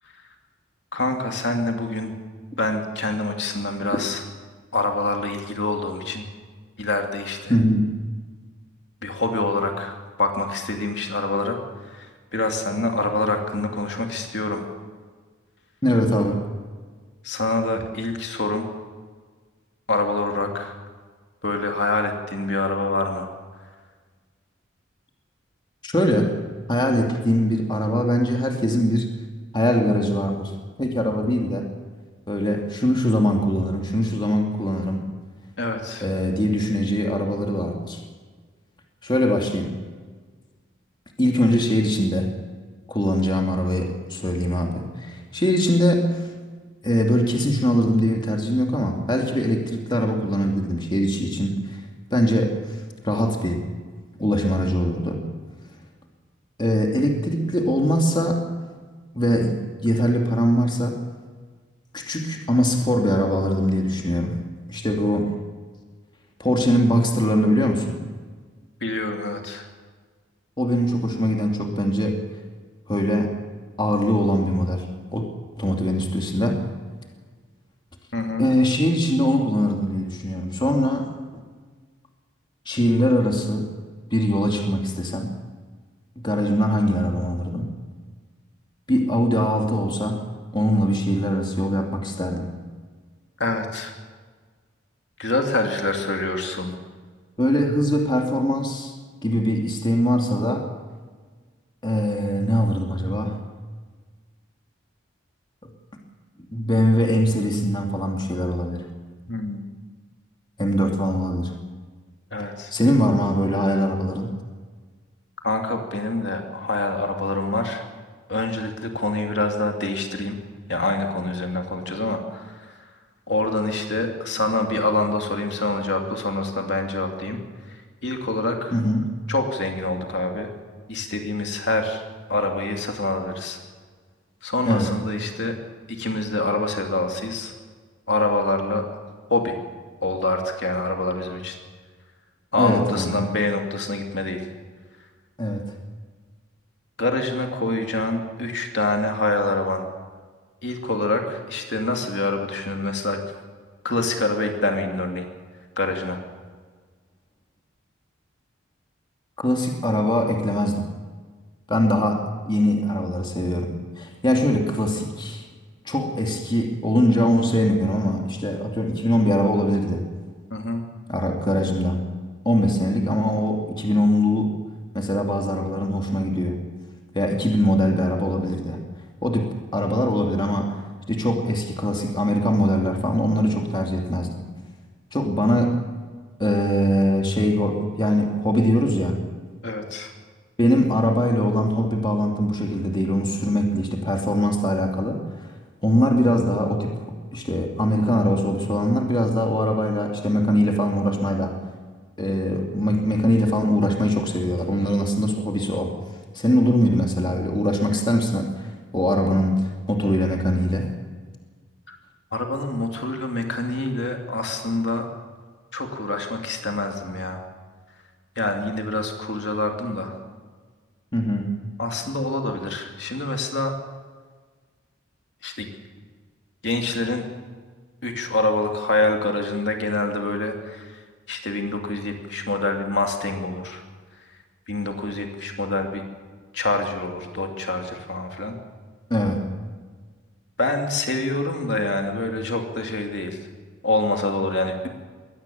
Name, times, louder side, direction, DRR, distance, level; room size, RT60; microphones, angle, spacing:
voice 1, 0.9-2.1 2.6-4.2 4.7-6.2 6.8-7.5 9.0-14.6 17.2-18.7 19.9-20.8 21.4-23.3 35.6-36.1 68.8-69.6 78.1-78.4 93.4-93.9 95.2-96.8 109.3-109.6 112.3-112.7 115.4-117.8 118.3-120.3 120.7-122.9 123.3-127.4 127.7-128.8 129.3-130.5 130.9-132.0 132.3-133.6 134.4-135.5 135.9-137.5 138.1-138.9 139.3-139.6 140.0-141.6 142.5-144.5 147.0-149.8 150.6-153.3 153.8-155.3 155.8-156.2 170.5-170.8 189.6-190.1 211.9-212.0 212.3-215.1 215.7-217.4 218.4-220.2 221.8-223.7 225.4-225.7 226.6-227.3 228.0-233.8 234.7-236.0 236.5-238.6 240.6-243.4 243.8-244.9, left 2 dB, 65° left, 4 dB, 2.7 m, -25 dB
voice 2, 7.5-7.8 15.8-16.4 25.8-26.3 26.7-29.1 29.5-30.5 30.8-31.6 32.3-35.0 36.0-38.0 39.0-39.7 41.2-42.3 42.9-46.3 46.8-51.8 52.1-52.8 53.0-53.6 54.2-55.2 56.6-58.4 59.1-59.6 59.8-61.0 61.9-64.4 64.7-65.3 66.4-68.0 70.6-72.2 72.9-73.3 73.8-74.9 75.1-75.2 75.6-76.6 78.4-81.1 82.7-83.7 84.1-85.3 86.2-87.7 88.9-90.2 90.5-92.5 97.4-98.9 99.2-100.7 101.8-103.4 106.5-108.9 110.6-111.5 112.7-114.3 128.7-129.0 134.7-134.9 142.6-143.1 145.4-145.7 159.4-160.9 161.7-163.7 164.0-165.5 165.8-170.0 171.1-172.0 172.4-174.5 174.9-176.6 177.1-178.8 179.2-180.8 181.1-184.3 185.1-185.8 186.4-189.2 190.6-195.2 195.8-196.9 197.3-201.5 202.2-205.9 206.3-208.7 208.9-210.9 221.1-221.5 239.1-239.4, equal, 25° left, 2 dB, 2.6 m, -22 dB
22.5 x 18.0 x 7.1 m, 1.5 s
head